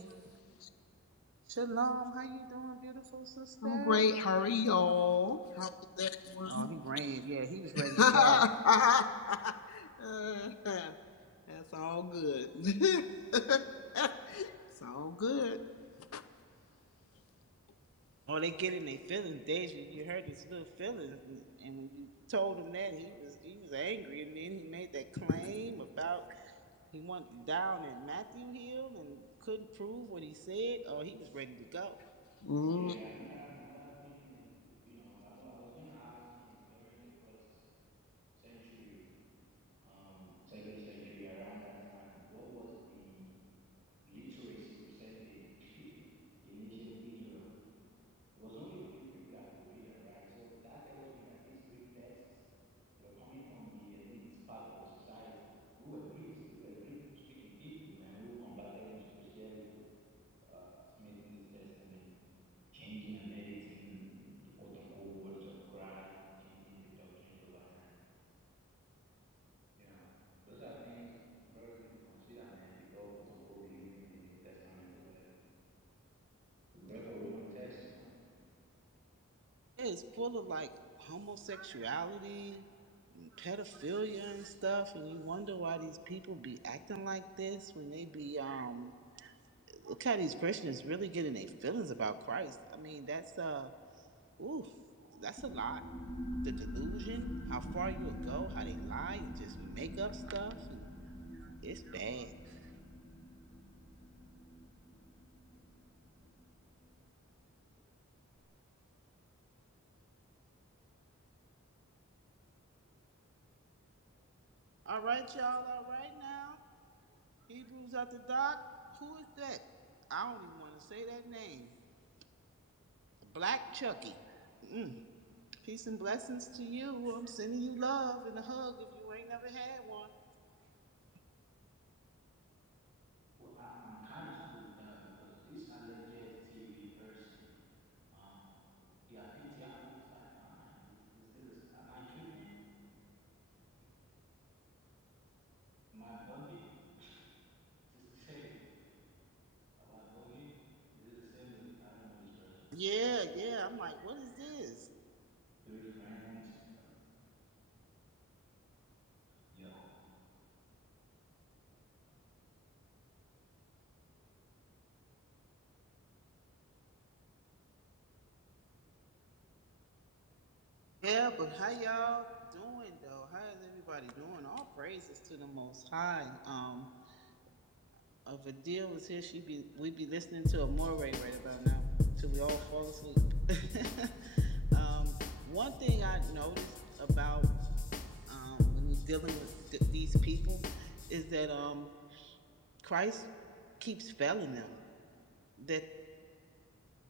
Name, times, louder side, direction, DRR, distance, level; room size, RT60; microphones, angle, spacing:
voice 1, 1.5-4.0 4.9-5.0 6.5-8.4 18.3-26.5 26.9-32.0 79.8-80.7 81.0-82.6 83.1-89.3 89.7-93.7 94.4-94.7 95.0-95.8 96.4-100.9 101.4-102.6 114.9-116.6 117.5-118.6 119.0-119.6 120.1-121.7 123.2-124.2 124.6-125.0 125.6-130.1 152.7-154.9 171.0-176.9 178.3-181.8 182.2-183.2 183.5-185.1 185.5-187.5 188.3-192.4 192.8-193.3 193.8-194.8 195.6-195.8, right 4 dB, 55° right, 13 dB, 0.8 m, -39 dB
voice 2, 3.6-5.7 6.0-6.7 7.8-10.9 11.5-13.0 13.3-13.6 13.9-14.5 14.8-15.6 16.1-16.2 32.4-32.9, left 6 dB, 80° left, 12 dB, 0.7 m, -30 dB
voice 3, 32.6-37.6 38.4-39.0 39.8-43.3 44.0-46.0 46.4-47.5 48.4-52.4 53.0-59.8 60.4-62.1 62.7-67.9 69.8-70.1 70.4-71.2 71.4-75.2 76.7-78.1 133.4-137.5 138.1-142.5 145.9-146.7 147.0-147.2 147.9-148.9 149.8-150.5 150.9-152.7 155.6-157.0 159.5-159.9, right 1 dB, 35° right, -6 dB, 5.7 m, -53 dB
sound 1, 95.4-106.5, equal, 15° left, 2.2 m, -44 dB
sound 2, 180.4-181.2 181.7-182.6 183.0-183.9 184.4-185.3 185.7-186.7 187.1-188.0 188.5-189.4 189.8-190.7 191.2-191.3, left 1 dB, 35° left, 0.8 m, -31 dB
28.0 x 16.0 x 6.8 m, 2.4 s
head